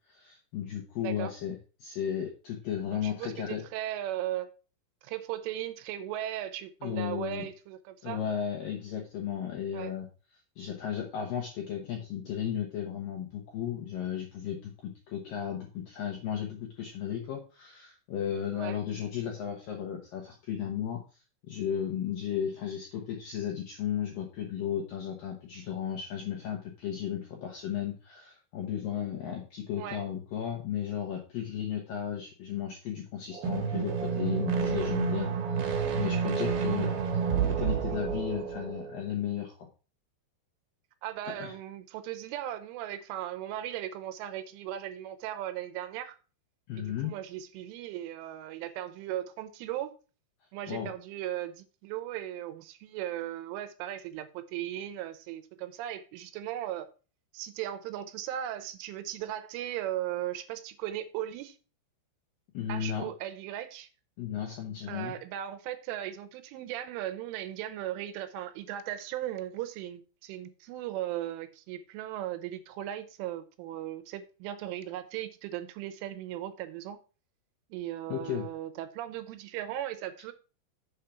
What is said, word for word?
Du coup, ouais, D'accord. c'est, c'est, tout est Donc je vraiment suppose très que tu es carré. très, euh, très protéine, très whey, tu prends de la whey et tout comme ça. Ouais, exactement. Et Ouais. euh, j'ai- enfin, j'ai- avant, j'étais quelqu'un qui grignotait vraiment beaucoup. Je, je buvais beaucoup de coca, beaucoup de, enfin, je mangeais beaucoup de cochonneries, quoi. Euh, Ouais. alors d'aujourd'hui, là, ça va faire, euh, ça va faire plus d'un mois. Je, j'ai, enfin, j'ai stoppé toutes ces addictions. Je bois que de l'eau, de temps en temps un peu de jus d'orange. Enfin, je me fais un peu de plaisir une fois par semaine en buvant un, un petit coca Ouais. ou quoi. Mais genre, euh, plus de grignotage. Je mange que du consistant, que des protéines, du végétarien. Et je peux dire que la qualité de la vie, euh, enfin, elle, elle est meilleure, quoi. Ah bah euh, pour te dire, nous avec, enfin mon mari il avait commencé un rééquilibrage alimentaire euh, l'année dernière et du coup moi Mhm. je l'ai suivi et euh, il a perdu euh, trente kilos. Moi j'ai Wow. perdu euh, dix kilos et on suit, euh, ouais c'est pareil, c'est de la protéine, euh, c'est des trucs comme ça et justement euh, si t'es un peu dans tout ça, si tu veux t'hydrater, euh, je sais pas si tu connais Oli, Non, H O L Y. non, ça me dit rien. Euh, bah en fait, euh, ils ont toute une gamme. Nous, on a une gamme euh, réhydra- enfin, hydratation. En gros, c'est une, c'est une poudre euh, qui est plein euh, d'électrolytes euh, pour euh, tu sais, bien te réhydrater et qui te donne tous les sels minéraux que tu as besoin. Et Ok. euh, tu as plein de goûts différents et ça peut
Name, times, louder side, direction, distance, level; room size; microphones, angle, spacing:
voice 1, 0.1-3.6 6.8-7.4 8.0-10.1 10.6-21.2 21.5-39.7 41.4-41.5 46.7-47.1 50.7-50.9 62.5-63.1 64.2-65.2 78.1-78.5, left 9 dB, 75° left, 2.0 m, -35 dB
voice 2, 1.0-1.3 2.9-4.5 5.0-8.2 9.7-9.9 18.5-18.8 29.8-30.0 41.0-46.2 46.8-49.9 50.5-56.9 57.3-61.6 62.7-63.9 64.9-77.0 77.7-80.3, right 12 dB, 80° right, 3.3 m, -37 dB
sound 1, 33.3-39.0, right 6 dB, 65° right, 2.7 m, -29 dB
7.4 x 5.1 x 5.7 m
omnidirectional pair, 5.7 m